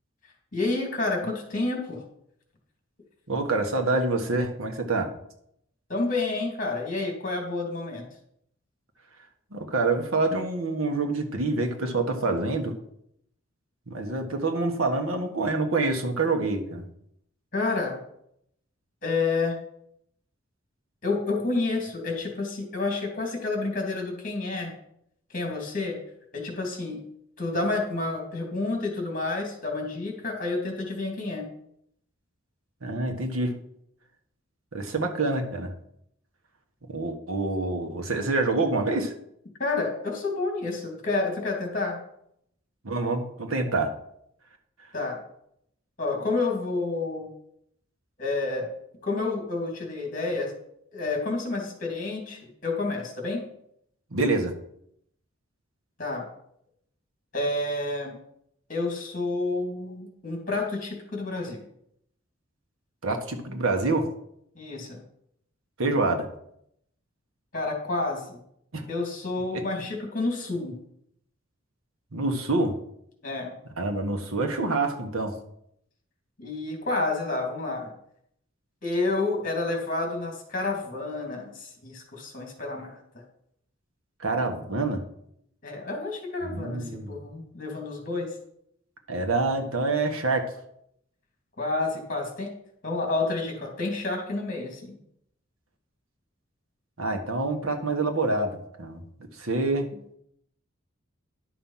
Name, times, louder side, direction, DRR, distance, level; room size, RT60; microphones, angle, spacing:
voice 1, 0.5-2.0 5.9-8.0 17.5-18.0 19.0-19.6 21.0-24.7 25.3-26.0 26.3-27.0 27.4-31.5 39.6-42.0 44.9-45.2 46.0-47.3 48.2-48.7 49.0-50.5 50.9-53.5 56.0-56.3 57.3-58.2 58.7-61.6 64.5-65.0 67.5-68.4 68.9-70.8 73.2-73.6 76.4-77.9 78.8-82.9 85.6-88.3 91.6-92.5 92.8-94.9, left 3 dB, 40° left, 2 dB, 2.7 m, -29 dB
voice 2, 3.3-5.1 9.5-12.7 13.9-16.8 32.8-33.5 34.7-35.7 36.9-39.1 42.8-43.9 54.1-54.5 63.0-64.1 65.8-66.3 68.7-68.8 69.5-69.6 72.1-72.7 73.8-75.4 84.2-85.0 86.4-87.2 89.1-90.5 97.0-99.0 99.4-99.8, right 3 dB, 85° right, 4 dB, 1.6 m, -26 dB
11.0 x 6.0 x 5.7 m, 0.73 s
head